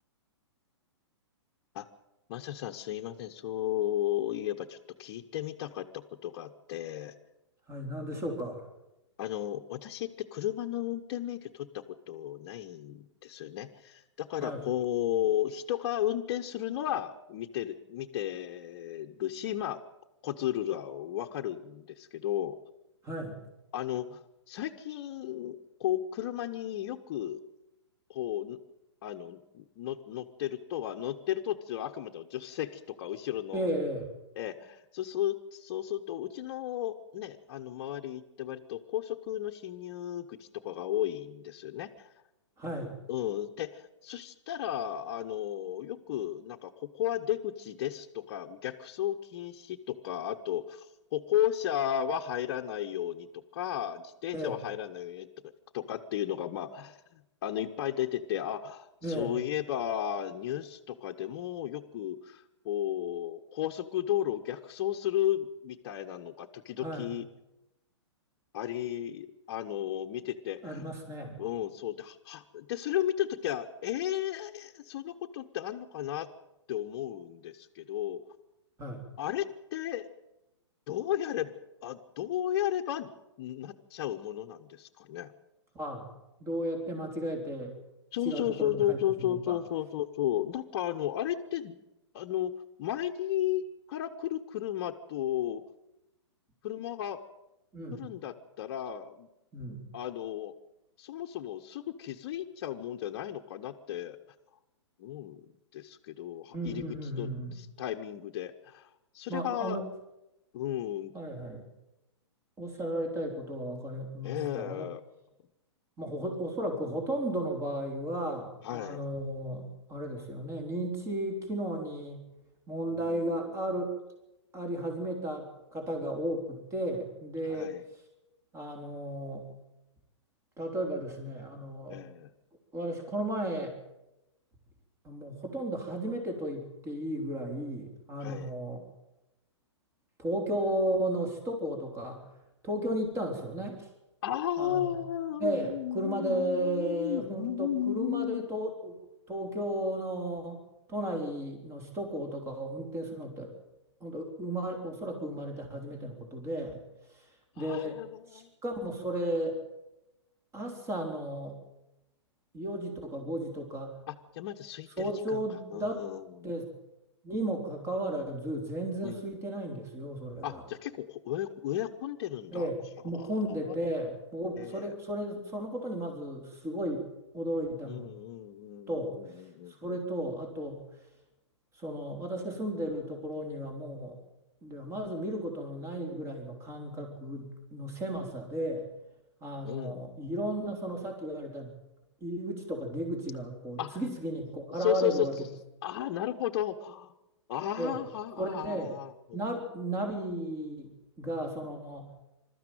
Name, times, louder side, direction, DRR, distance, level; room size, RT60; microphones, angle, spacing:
voice 1, 2.3-7.1 9.2-19.8 20.2-22.5 23.7-24.2 24.5-27.4 28.1-28.6 29.0-33.7 34.4-40.4 40.6-42.1 43.1-53.3 53.5-55.3 55.7-67.2 68.5-70.8 71.4-76.3 76.7-78.2 79.2-80.1 80.9-81.5 81.8-83.1 83.4-85.3 88.1-91.8 92.1-92.5 92.8-93.6 93.9-95.6 96.6-97.2 97.9-99.3 99.9-100.5 101.0-104.2 105.0-105.5 105.7-106.8 107.1-107.3 107.6-108.9 109.1-109.8 110.5-111.1 114.2-115.0 118.6-119.0 122.9-123.5 127.5-127.8 131.9-132.3 138.2-138.5 144.2-148.5 157.6-158.5 164.1-165.4 165.7-166.5 169.0-169.2 170.4-172.7 173.1-173.6 174.6-174.9 177.8-180.0 189.6-190.0 193.8-194.0 194.8-195.5 195.8-197.1 197.5-199.1, left 12 dB, 45° left, 2 dB, 1.2 m, -34 dB
voice 2, 7.7-8.6 14.4-14.6 23.0-23.4 33.5-34.1 42.6-43.0 54.3-54.6 59.0-59.4 66.8-67.1 70.6-71.4 78.8-79.0 85.7-86.1 86.4-87.7 88.2-89.6 97.7-98.0 99.5-99.8 106.5-107.6 109.3-109.9 111.1-111.7 112.6-114.9 116.0-122.3 122.7-123.9 124.5-127.7 128.5-129.5 130.6-132.0 132.7-133.8 135.0-138.8 140.2-142.2 142.6-143.9 144.6-145.0 145.4-149.0 149.3-150.6 150.9-153.5 154.0-156.8 157.6-158.1 158.3-159.6 160.5-161.6 162.5-164.0 165.0-166.0 166.4-166.7 167.2-170.6 172.5-177.1 177.3-178.1 178.9-179.2 179.8-180.8 181.8-184.2 184.6-188.9 189.4-191.7 192.2-195.4 197.8-198.0 198.4-198.9 199.3-202.1, right 1 dB, 20° right, 4 dB, 4.0 m, -34 dB
21.5 x 13.5 x 9.2 m, 0.94 s
hypercardioid pair, 125°, 15 cm